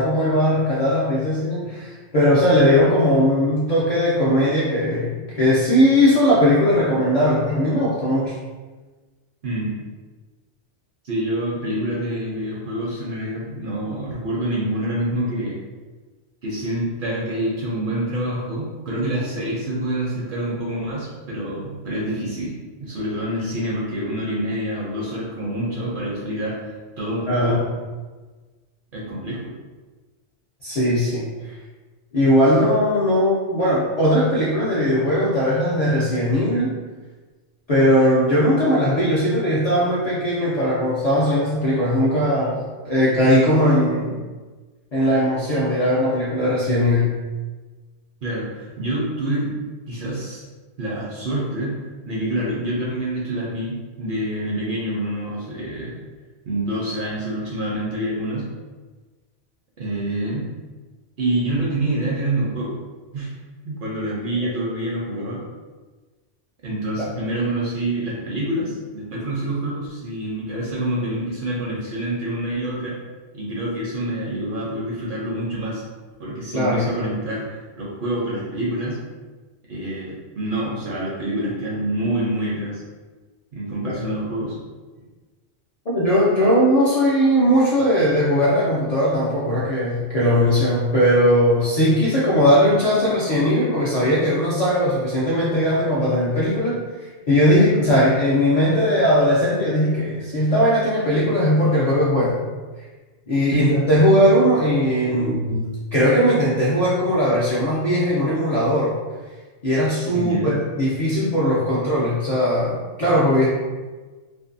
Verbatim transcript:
cómo iba a cantar la princesa, pero o sea, le dieron como un toque de comedia que, que sí hizo la película recomendable. A mí me gustó mucho. Mm. Sí, yo en películas de videojuegos en realidad no recuerdo ninguna ahora mismo que, que sienta que haya hecho un buen trabajo. Creo que las series se pueden acercar un poco más, pero, pero es difícil. Sobre todo en el cine, porque una hora y media o dos horas como mucho para explicar todo un juego Claro. es complejo. Sí, sí. Igual no, no, bueno, otras películas de videojuegos, tal vez las de Resident Evil, pero yo nunca me las vi. Yo siento que yo estaba muy pequeño para cuando estaban saliendo esas películas. Nunca eh, caí como en, en la emoción de ir a ver una película de Resident Evil. Claro, yo tuve quizás la suerte de que, claro, yo también de hecho las vi de, de pequeño, con unos eh, doce años aproximadamente, vi algunas. Eh, y yo no tenía idea que eran de un juego. Cuando las vi ya todavía no jugaba. Entonces primero conocí las películas, después conocí los juegos y en mi cabeza como que nunca hice una conexión entre una y la otra. Y creo que eso me ayudó a poder disfrutarlo mucho más. Porque si empiezo a Claro. conectar los juegos con las películas, eh, no, o sea, las películas quedan muy, muy atrás en comparación a los juegos. Bueno, Yo, yo no soy mucho de, de jugar a la computadora tampoco, ahora que, que lo menciono, pero sí quise como darle un chance a Resident Evil porque sabía que era una saga lo suficientemente grande como para tener películas. Y yo dije, o sea, en mi mente de adolescente yo dije que si esta vaina tiene películas es porque el juego es bueno. Y intenté jugar uno y creo que me intenté jugar como la versión más vieja en un emulador. Y era Ya. súper difícil por los controles. O sea, claro, porque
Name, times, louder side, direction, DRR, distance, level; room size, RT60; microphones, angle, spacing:
voice 1, 0.0-8.4 27.3-27.6 30.6-31.3 32.1-36.7 37.7-44.2 44.9-47.1 76.5-76.9 85.9-96.8 97.3-102.4 103.3-105.7 105.9-108.9 109.6-113.5, equal, 60° left, -8 dB, 0.4 m, -19 dB
voice 2, 11.0-15.6 16.4-22.5 22.8-27.6 28.9-29.5 48.2-49.6 49.9-50.4 50.8-51.7 52.1-55.9 56.5-58.5 59.8-60.5 61.2-62.7 63.1-63.3 63.6-65.4 66.6-72.9 73.3-75.8 76.2-79.0 79.7-82.8 83.5-84.6 103.5-103.7 110.1-110.6, right 1 dB, 60° right, -5 dB, 0.6 m, -26 dB
2.5 x 2.2 x 2.5 m, 1.3 s
omnidirectional pair, 1.2 m